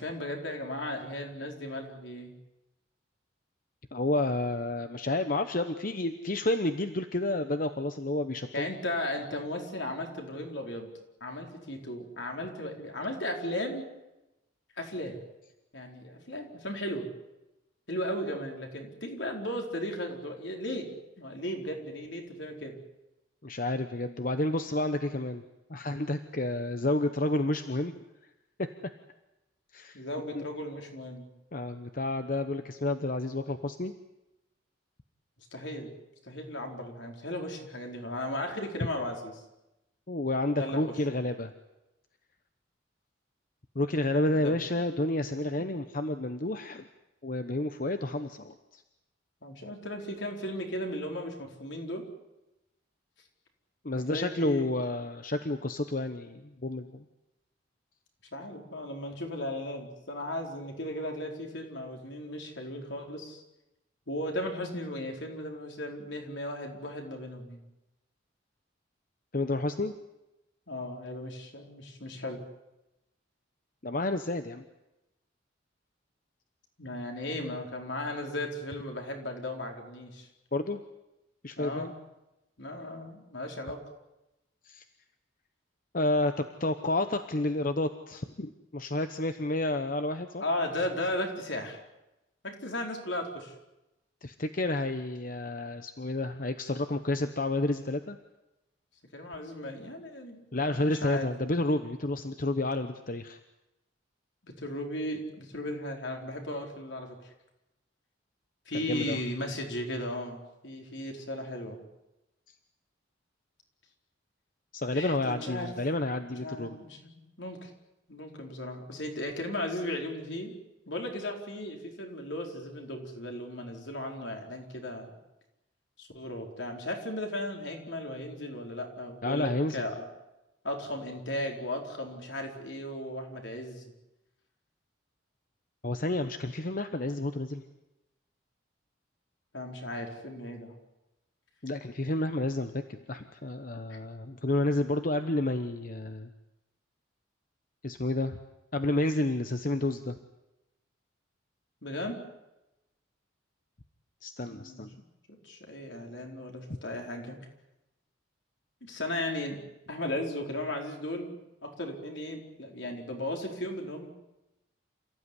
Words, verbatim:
فاهم بجد يا جماعه، هي الناس دي مالها ايه؟ هو مش عارف، ما اعرفش، في في شويه من الجيل دول كده بدأوا خلاص اللي هو يعني بيشطبوا. انت انت ممثل، عملت ابراهيم الابيض، عملت تيتو، عملت عملت افلام، افلام يعني افلام افلام حلوه، حلوه قوي كمان، لكن تيجي بقى تبوظ تاريخك ليه؟ ليه بجد؟ ليه ليه انت بتعمل كده؟ مش عارف بجد. وبعدين بص بقى، عندك ايه كمان؟ عندك آه، زوجة رجل مش مهم. زوجة رجل مش مهم. آه، بتاع ده بيقول لك اسمها عبد العزيز واكرم حسني. مستحيل مستحيل نعبر الحاجات، مستحيل اخش الحاجات دي، انا مع اخري كريم عبد العزيز. ده وعندك اللي روكي اخشه. الغلابة. روكي الغلابة ده يا ده باشا دنيا سمير غانم ومحمد ممدوح وبيومي فؤاد ومحمد صوت. مش قلت لك في كام فيلم كده من اللي هم مش مفهومين دول؟ بس ده هتلاقي شكله في. آه، شكله قصته يعني بوم البوم. مش عارف بقى لما نشوف الاعلانات، بس انا حاسس ان كده كده هتلاقي في فيلم او اتنين مش حلوين خالص. وتامر حسني يعني فيلم تامر حسني ده مية في المية واحد واحد ما بينهم يعني. فيلم تامر حسني اه هيبقى مش مش مش حلو. ده معانا الزاهد يا عم. ما يعني ايه، ما كان معاها انا ازاي في فيلم بحبك ده وما عجبنيش. برضه مفيش فايدة اه. فيه. لا لا، ملهاش علاقة. آه طب توقعاتك للإيرادات؟ مش هيكسب مية في المية أعلى واحد صح؟ اه ده ده ده اكتساح، اكتساح الناس كلها هتخش. تفتكر هي آه، اسمه ايه ده، هيكسر الرقم القياسي بتاع ولاد رزق ثلاثة؟ بس كريم عبد العزيز ما- يعني يعني لا مش ولاد رزق مش ثلاثة، ده عارف. بيت الروبي، بيت الوصل، بيت الروبي أعلى بيت في التاريخ. بيت الروبي، بيت الروبي ده انا بحبه قوي الفيلم ده على فكرة. كان جامد أوي. في مسج كده، اه في في رسالة حلوة. بس غالبا هو طب مش هيعدي، عارف، غالبا هيعدي مش بيت عارف، الروبي. مش ممكن. ممكن بصراحة، بس انت كريم عبد العزيز بيعجبني فيه. بقول لك ايه صح، في في فيلم اللي هو سيفن دوجز ده اللي هم نزلوا عنه اعلان كده، صورة وبتاع، مش عارف الفيلم ده فعلا هيكمل وهينزل ولا لأ، لا بيقول لا لك هينزل. أضخم إنتاج وأضخم مش عارف إيه وأحمد عز. هو ثانية، مش كان في فيلم أحمد عز برضه نزل؟ فمش عارف فيلم إيه ده. لا كان في فيلم أحمد عز أنا متأكد، أحمد آه، المفروض إنه نزل برضه قبل ما ي... آه، اسمه ايه ده، قبل ما ينزل سيفن دوز ده. بجد؟ استنى ما استنى. شفتش أي إعلان ولا شفت أي حاجة. بس أنا يعني أحمد عز وكريم عبد العزيز دول أكتر اتنين إيه، لا، يعني ببقى واثق فيهم إنهم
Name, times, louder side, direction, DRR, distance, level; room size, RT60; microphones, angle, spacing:
voice 1, 0.0-2.3 8.5-10.9 11.2-13.9 14.8-15.2 15.7-17.1 17.9-20.9 21.2-22.8 29.9-31.3 35.5-35.9 36.2-39.3 40.6-40.8 44.3-44.8 45.6-45.7 49.4-52.0 54.1-54.8 58.3-63.4 64.1-67.6 70.7-72.4 76.8-80.3 81.6-81.9 82.6-83.8 90.4-91.8 92.4-93.5 99.1-101.3 104.4-107.3 108.7-111.8 114.9-115.7 116.3-117.7 118.1-120.5 120.9-125.1 126.0-130.0 130.6-133.9 139.5-140.7 151.8-152.2 154.4-154.9 155.3-157.4 158.8-159.6 159.9-161.4 161.6-164.1, left 1 dB, 70° left, 2 dB, 4.5 m, -36 dB
voice 2, 3.9-8.7 23.4-25.4 25.7-28.0 29.7-30.0 30.3-30.4 31.5-33.9 40.1-41.5 43.7-46.9 47.2-48.8 53.8-57.0 69.3-69.9 73.8-74.6 80.5-80.8 81.4-81.9 84.6-84.8 85.9-90.4 94.2-98.2 100.5-103.4 108.7-109.2 114.7-116.8 129.2-129.8 135.8-137.6 141.6-146.3 147.8-148.4 148.7-150.2 154.2-154.9, left 2 dB, 45° left, 8 dB, 1.0 m, -30 dB
28.5 x 15.5 x 9.9 m, 0.95 s
head